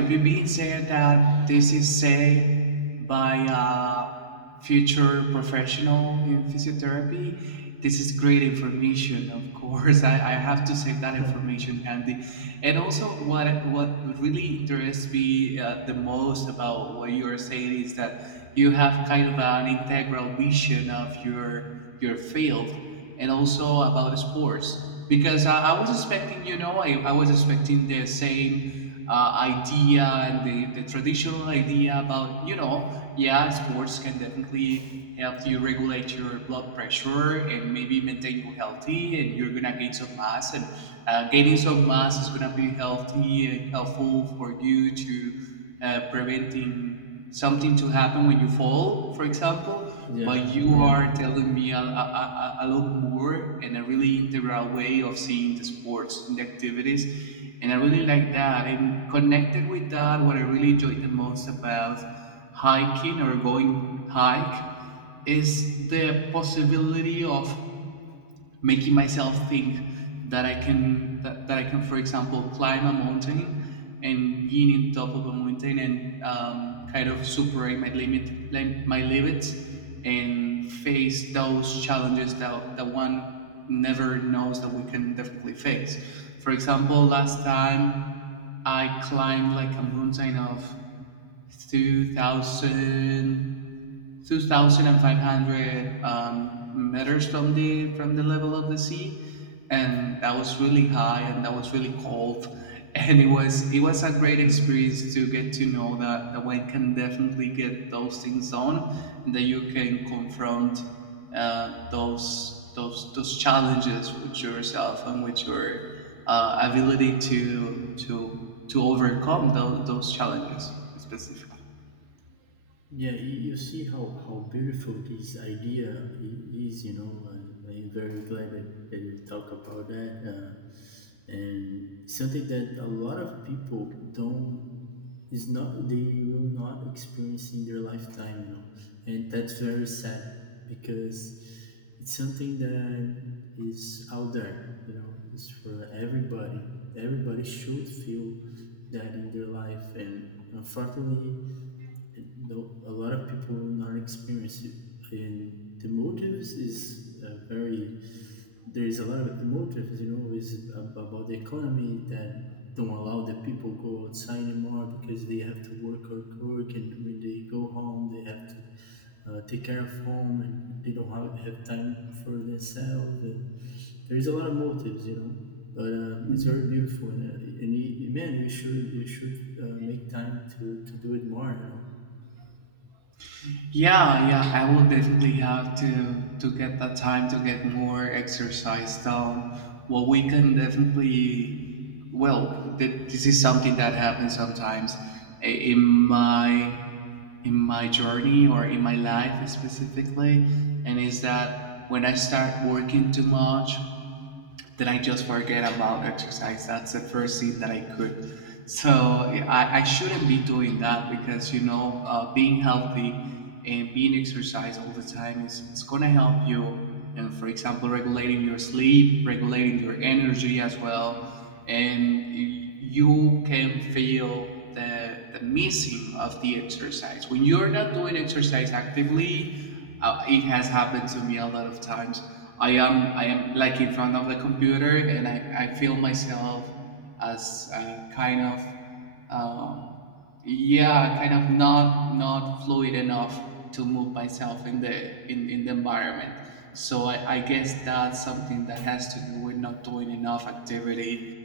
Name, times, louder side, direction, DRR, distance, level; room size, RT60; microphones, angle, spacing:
voice 1, 0.0-2.7 3.1-4.1 4.6-21.7 22.0-22.8 23.2-24.8 25.1-28.7 29.1-34.8 35.2-45.3 45.8-47.0 47.3-62.0 62.5-64.6 65.3-67.6 68.6-73.7 74.0-78.2 78.5-79.5 80.0-83.3 83.7-88.0 88.6-90.7 91.7-93.5 94.3-99.4 99.7-110.8 111.3-115.8 116.3-118.4 118.7-121.4 176.2-176.5 183.2-191.6 192.1-196.8 197.4-201.6 201.9-203.8 204.8-213.2 213.6-216.8 217.2-221.3 221.7-224.5 224.7-229.7 230.0-236.6 237.2-238.6 239.3-239.9 240.4-243.4 243.7-246.3 246.7-251.2, right 6 dB, 35° right, 3 dB, 1.0 m, -24 dB
voice 2, 11.1-11.5 34.7-35.0 50.1-51.1 104.4-104.6 122.9-134.7 135.3-140.3 140.7-143.2 143.6-151.6 152.1-162.4 162.8-168.4 168.8-175.4 175.7-181.8 248.8-248.9, left 1 dB, 75° left, 2 dB, 0.7 m, -33 dB
25.0 x 25.0 x 7.7 m, 2.5 s
omnidirectional pair, 3.4 m